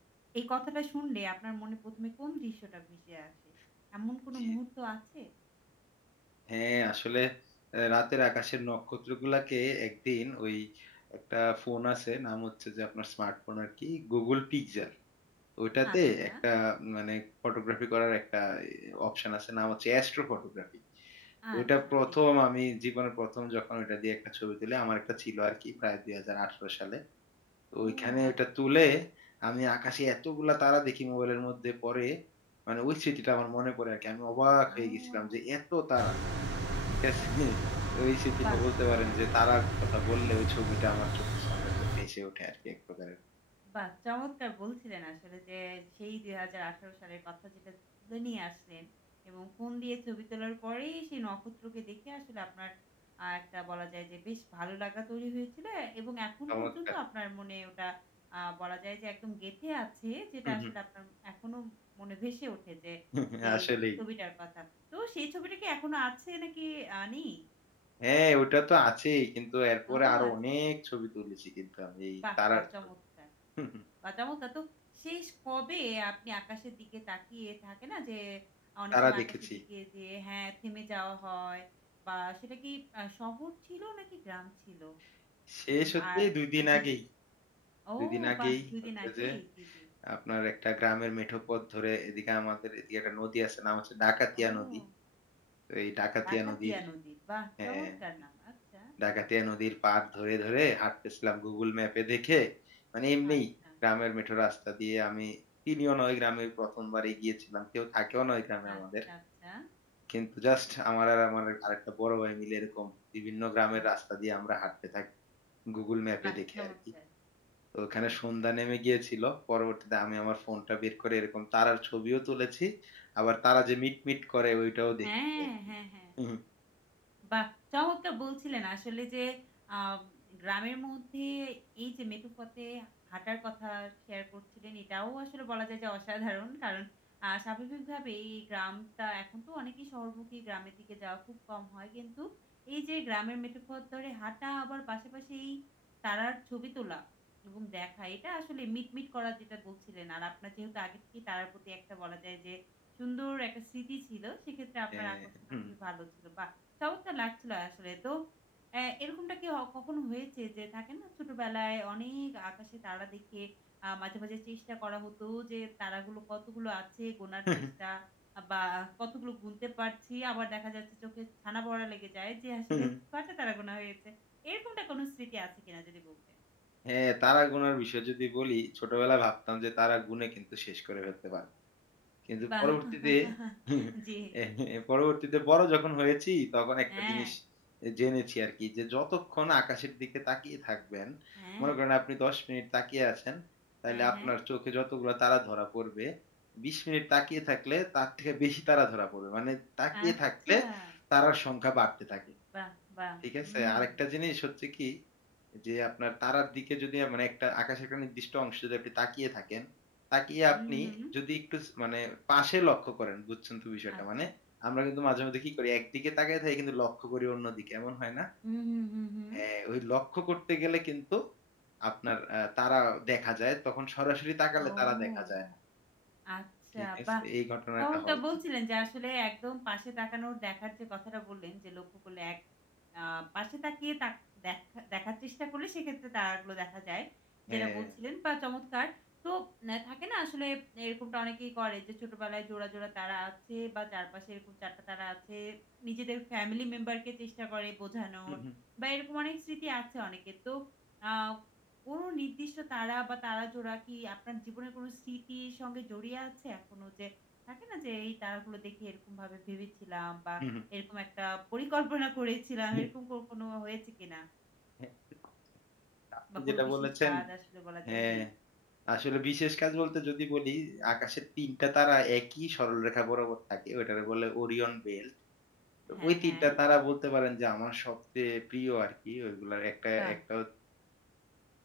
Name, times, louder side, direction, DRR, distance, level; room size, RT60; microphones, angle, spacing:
voice 1, 0.3-3.3 3.9-5.3 15.8-16.4 21.4-21.6 27.7-28.3 34.7-35.4 38.3-38.6 43.7-47.7 48.0-48.9 49.3-52.7 53.2-57.9 58.3-63.0 63.4-63.7 64.0-64.6 64.9-67.4 69.9-70.3 72.1-73.3 74.0-74.6 74.9-78.4 78.8-79.2 79.7-81.6 82.1-84.9 85.7-86.3 86.7-87.0 87.9-89.9 94.4-94.9 96.2-98.9 103.2-103.4 108.7-108.8 109.1-109.7 113.7-113.8 116.2-117.1 118.0-118.2 125.0-126.2 127.2-129.4 129.7-136.9 137.2-142.3 142.7-145.6 146.0-147.0 147.4-150.9 151.3-152.6 153.0-155.2 155.6-156.5 156.8-158.2 158.7-163.5 163.8-168.0 168.4-173.9 174.4-176.2 182.4-184.4 186.9-187.3 191.4-191.8 193.9-194.3 199.9-200.1 200.5-200.9 202.5-203.9 210.5-211.1 213.9-214.3 218.4-219.4 224.6-225.4 226.3-226.4 226.7-227.2 227.8-232.4 232.9-237.0 237.5-238.9 239.2-245.6 245.8-248.4 248.8-250.6 251.0-251.4 251.9-257.1 257.5-260.4 260.7-264.3 266.3-268.3 275.9-276.6 280.0-280.2, right 1 dB, 10° right, 4 dB, 0.6 m, -40 dB
voice 2, 6.5-7.3 7.7-11.0 11.3-14.9 15.6-20.6 21.0-27.0 27.7-29.1 29.4-32.2 32.7-36.2 37.0-37.6 38.0-39.6 39.9-43.2 56.5-57.0 60.4-60.7 63.1-64.0 68.0-72.6 73.6-73.8 78.9-79.2 85.5-87.0 88.0-88.6 89.0-89.4 89.7-89.8 90.1-94.8 95.7-96.8 97.6-98.0 99.0-102.5 102.9-103.5 103.8-105.4 105.7-109.0 110.1-115.0 115.7-116.7 117.7-125.1 125.4-125.5 126.2-126.4 154.9-155.3 155.5-155.7 167.5-167.7 172.7-173.0 176.8-181.5 182.3-183.3 183.7-183.9 184.3-187.4 187.8-193.4 193.8-196.1 196.6-200.8 201.1-202.2 203.3-204.5 204.8-205.0 205.6-209.7 210.1-214.3 214.6-218.3 219.3-221.3 221.8-225.5 226.8-228.2 237.5-237.9 248.4-248.5 260.4-260.6 262.7-262.9 264.8-264.9 266.1-267.2 267.9-268.3 268.9-275.1 275.9-280.6, left 4 dB, 40° left, 7 dB, 0.3 m, -31 dB
sound 1, 36.0-42.0, right 2 dB, 65° right, 0.6 m, -33 dB
6.1 x 2.6 x 3.1 m, 0.29 s
head